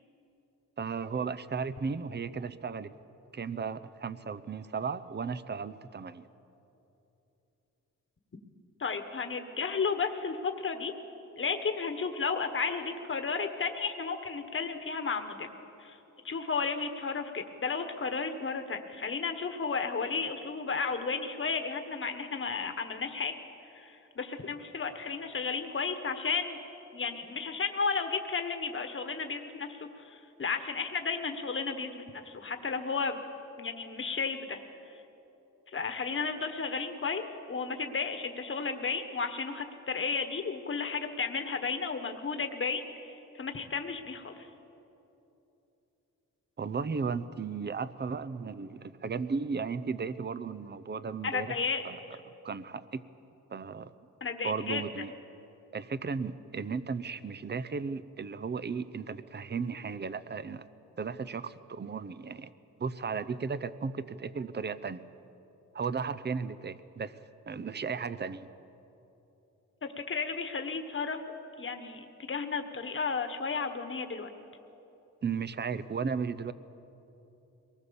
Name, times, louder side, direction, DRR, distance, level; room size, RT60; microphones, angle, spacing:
voice 1, 0.8-2.9 3.3-6.3 46.6-52.0 52.2-53.0 53.5-53.9 54.4-55.1 55.7-60.7 61.0-62.5 62.8-65.0 65.7-67.2 67.5-68.5 75.2-76.5, right 5 dB, 35° right, 13 dB, 0.7 m, -35 dB
voice 2, 8.8-10.9 11.4-15.5 15.8-16.0 16.2-23.3 23.7-26.6 26.9-33.2 33.6-34.6 35.7-37.2 37.5-44.5 51.2-51.8 54.2-54.8 69.8-71.2 71.6-74.3, left 5 dB, 40° left, 7 dB, 1.4 m, -33 dB
23.5 x 19.5 x 7.0 m, 3.0 s
wide cardioid pair, 105°, 31 cm